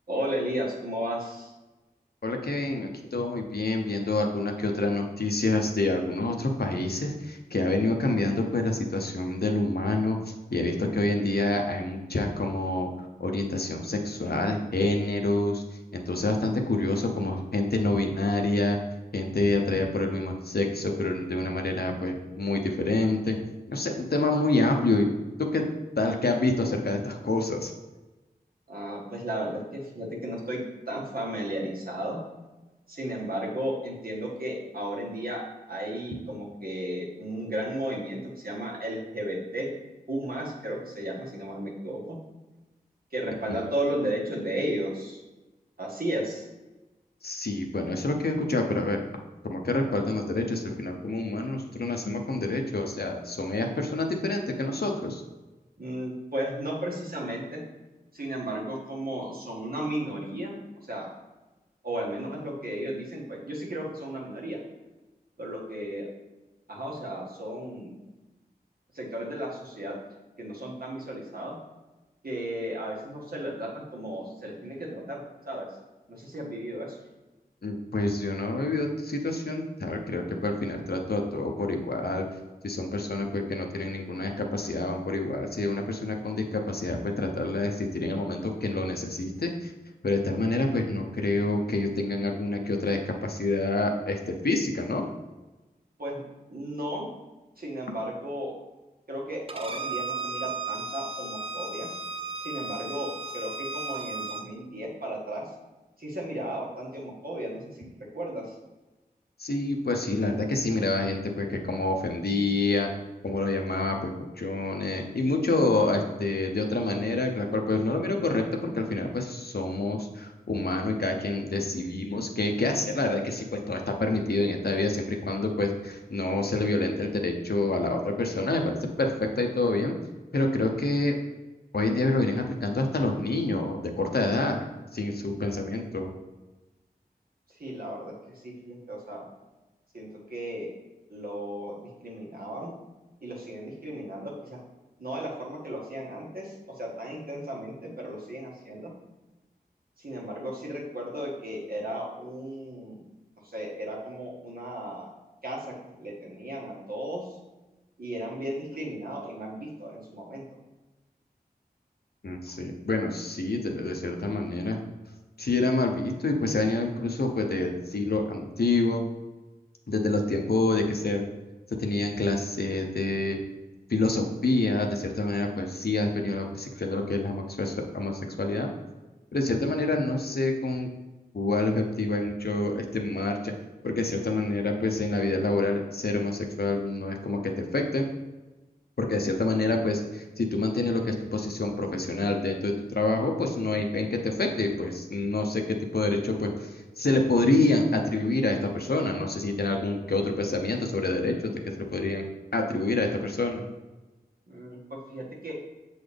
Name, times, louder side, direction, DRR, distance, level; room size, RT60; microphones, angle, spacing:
voice 1, 0.1-1.5 28.7-30.6 30.9-32.2 32.9-39.7 40.1-42.2 43.1-45.2 45.8-46.4 55.8-57.6 58.1-61.1 61.8-64.6 65.4-66.1 66.7-67.9 68.9-70.0 70.4-71.6 72.2-75.7 76.1-77.0 96.0-96.2 96.5-97.1 97.6-98.5 99.1-101.9 102.4-105.5 106.0-108.6 137.5-139.3 139.9-140.7 141.1-142.8 143.2-144.6 145.0-148.9 150.0-153.0 153.4-155.1 155.4-157.4 158.0-160.4 204.5-205.5, right 1 dB, 65° right, -3 dB, 1.5 m, -34 dB
voice 2, 2.2-15.6 15.9-18.8 19.1-23.4 23.7-25.1 25.4-25.6 26.0-27.7 43.5-43.6 47.2-49.0 49.4-55.2 77.6-82.3 82.6-89.7 90.0-95.1 109.4-112.9 113.2-130.0 130.3-131.1 131.7-134.6 134.9-136.1 162.2-164.8 165.4-169.1 169.9-171.2 171.8-173.4 173.9-178.7 179.3-180.9 181.3-183.5 183.8-188.1 189.0-202.2 202.5-203.6, left 2 dB, 70° left, 3 dB, 0.8 m, -27 dB
Bowed string instrument, 99.5-104.4, right 3 dB, 35° right, 0.5 m, -35 dB
6.9 x 4.0 x 3.4 m, 1.1 s
wide cardioid pair, 60°, 17 cm